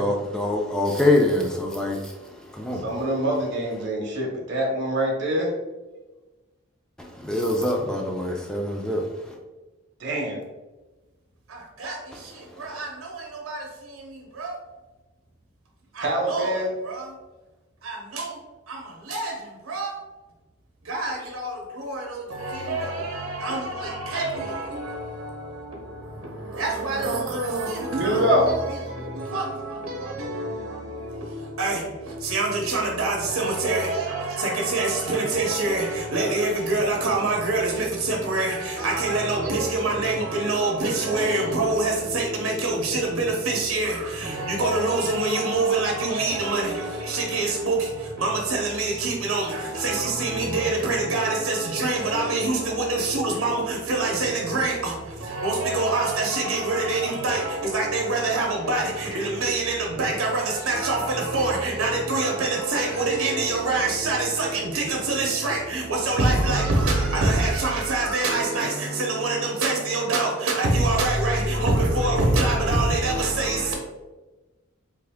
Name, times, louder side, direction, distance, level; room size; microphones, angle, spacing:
voice 1, 0.0-2.9 7.0-9.4, left 1 dB, 5° left, 0.4 m, -25 dB
voice 2, 2.6-5.5 10.0-10.4 16.0-16.7 27.9-28.4, right 1 dB, 55° right, 0.8 m, -24 dB
voice 3, 11.5-12.0 12.3-14.6 15.9-17.1 17.8-18.4 18.7-20.0 20.8-73.7, right 2 dB, 90° right, 0.7 m, -25 dB
3.4 x 2.6 x 3.5 m
head